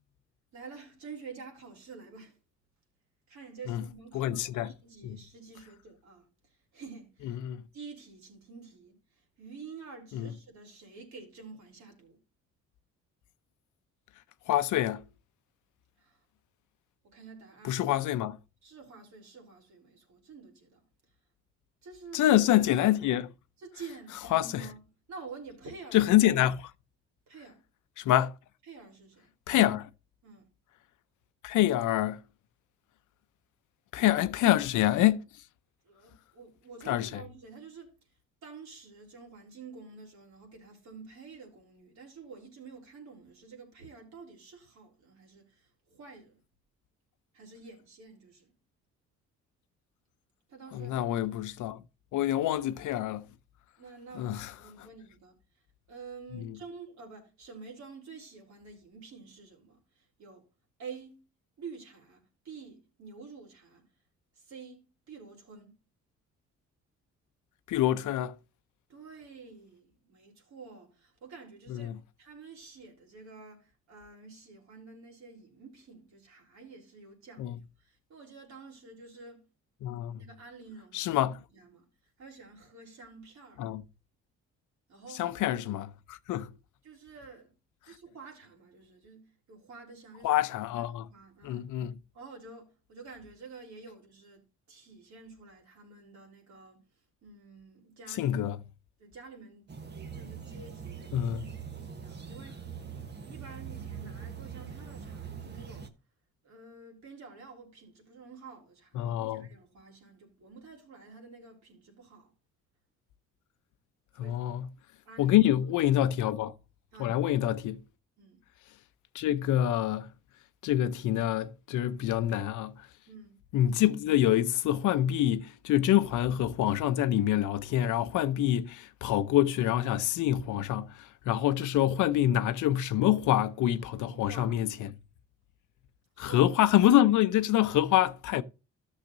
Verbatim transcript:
来了，真学家考试来吧，看你这是嗯，我很期待。十级嗯十级学者啊。嘿嘿，嗯嗯，第一题，请听题：余莺儿指嗯，使的谁给甄嬛下毒？花穗啊，我看一下答不是案，花穗吗？是花穗，是花穗，没错，这你都接到，这是这算简单题。这简单花穗吗？那我问你，佩尔这是谁？很简单。佩尔，什么？佩尔是谁？佩尔？嗯，佩尔？佩尔？哎，佩尔是谁呀、哎，我我这佩尔是谁？边不知道是谁，他就是当时甄嬛进宫的时候，然后给她分配的宫女，但是我一直没有看懂的是这个佩儿到底是好人还是坏人，还是眼线，就是他当时嗯那我也不知道，我有点忘记佩尔了。那那我嗯我问你一个，嗯，嗯，甄呃不沈眉庄最喜欢的饮品是什么？有 A 绿茶，B 牛乳茶，C 碧螺春。碧螺春啊。对，没错，我感觉就是嗯他们写的这个，呃，喜欢的那些饮品，就茶也是有讲究。嗯因为我记得当时就是那嗯，个安陵容她是吗？家嘛，她就喜欢喝香片儿，嗯，然后香片是什么？就是就是花茶嘛，就是就是有花的香，就花茶啊啊。花，嗯，嗯嗯然后我就我就感觉这个也有就是体现出来他们的那个嗯家里面性格。就家里面组成的阶级的一个嗯不一样，因为一般以前拿来做香片儿的茶就是那种呃边角料或品质不是很好的茶，然后加一哦点儿花香，就闻不太出来它的那个品质不好，所以说哦，我给你安陵容问一道题好不好？我来啊问一道题。嗯这个这个题呢，就是比较难啊。嗯你记不记得有一次浣碧，就是甄嬛和皇上在里面聊天，然后浣碧跑过去，然后想吸引皇上，然后这时候浣碧拿着什么花故意跑到皇上荷花面前？荷花，很不错很不错，你这知道荷花太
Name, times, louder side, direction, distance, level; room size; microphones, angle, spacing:
voice 1, 0.5-2.4 3.3-7.4 7.7-12.2 16.0-16.2 17.0-18.0 18.6-20.8 21.8-22.3 23.6-26.1 27.3-27.6 28.7-29.3 30.2-30.5 34.1-34.2 35.8-37.9 38.4-46.4 47.3-48.5 50.5-50.9 53.8-55.4 55.9-60.4 60.8-61.2 61.6-63.9 64.4-65.8 68.9-71.9 72.2-77.5 77.8-79.5 80.2-81.2 81.5-81.9 82.2-83.6 84.9-85.3 86.3-86.5 86.8-87.5 87.9-90.4 90.7-91.7 92.1-96.8 97.2-98.4 99.0-99.7 100.1-101.2 101.8-102.6 103.2-105.9 106.4-112.3 114.1-114.7 115.0-115.4 115.8-115.9 116.9-117.2 118.2-118.4 123.1-123.4 133.9-134.6 136.2-136.5, right 4 dB, 65° right, 3.5 m, -49 dB
voice 2, 4.1-4.7 5.0-5.2 7.4-7.6 10.1-10.3 14.5-15.0 17.6-18.4 22.1-23.3 24.3-24.7 25.9-26.7 28.0-28.3 29.5-29.9 31.4-32.2 33.9-35.2 36.9-37.1 50.7-51.8 52.1-53.2 54.2-54.5 56.4-56.6 67.7-68.4 71.7-72.0 77.4-77.6 79.8-80.2 80.9-81.4 83.6-83.8 85.2-86.5 90.2-91.1 91.4-91.9 98.2-98.6 101.1-101.4 109.0-109.5 114.2-114.7 115.2-116.5 117.0-117.8 119.1-120.1 120.6-122.7 123.5-134.9 136.2-138.4, left 12 dB, 80° left, 0.7 m, -26 dB
sound 1, 99.7-105.9, right 7 dB, 35° right, 1.1 m, -42 dB
13.5 x 6.5 x 2.6 m
cardioid pair, 90°, 30 cm